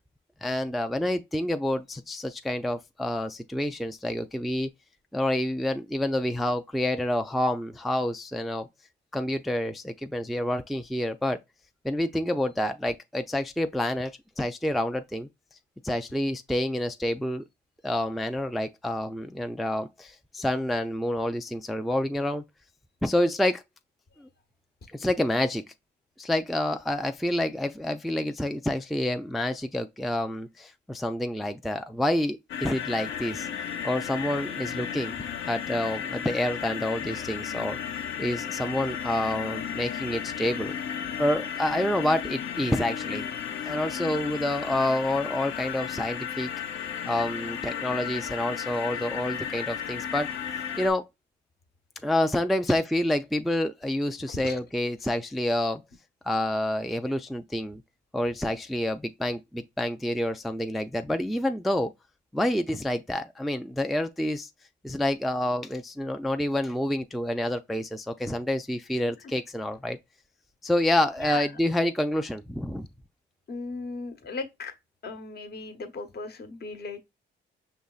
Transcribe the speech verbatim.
And uh, when I think about such such kind of uh, situations, like okay, we, or even even though we have created a home house and uh, computers equipments, we are working here, but when we think about that, like it's actually a planet, it's actually a rounded thing, it's actually staying in a stable uh, manner, like um and uh, sun and moon, all these things are revolving around. So it's like, it's like a magic. It's like uh, I, I feel like I, f- I feel like it's like it's actually a magic, uh, um or something like that. Why is it like this? Or someone is looking at uh, at the earth and all these things, or is someone uh, making it stable, or I I don't know what it is actually. And also with the uh, all, all kind of scientific um technologies, and also all the all the kind of things. But you know, uh, sometimes I feel like people uh, used to say, okay, it's actually a, uh evolution thing, or it's actually a Big Bang Big Bang theory or something like that. But even though, why it is like that? I mean, the Earth is is like uh, it's not, not even moving to any other places. Okay, sometimes we feel earthquakes and all, right? So yeah, uh, do you have any conclusion? Mm, like um, maybe the purpose would be like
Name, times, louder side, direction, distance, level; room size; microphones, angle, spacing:
voice 1, 0.4-4.7 5.1-8.7 9.1-11.4 11.8-14.1 14.4-15.3 15.8-17.4 17.8-22.4 23.0-23.6 24.2-24.3 24.9-25.6 26.2-33.5 33.8-35.2 35.4-37.8 38.2-40.8 41.2-43.3 43.6-46.5 47.0-50.3 50.8-51.0 52.0-55.8 56.2-57.8 58.1-61.9 62.3-64.5 64.8-70.0 70.6-72.9, left 1 dB, ahead, 0.3 m, -28 dB
sound 1, 32.5-50.9, left 8 dB, 80° left, 0.6 m, -34 dB
voice 2, 73.5-74.7 75.0-77.0, left 3 dB, 55° left, 1.0 m, -37 dB
5.3 x 3.0 x 2.4 m
cardioid pair, 90°, 20 cm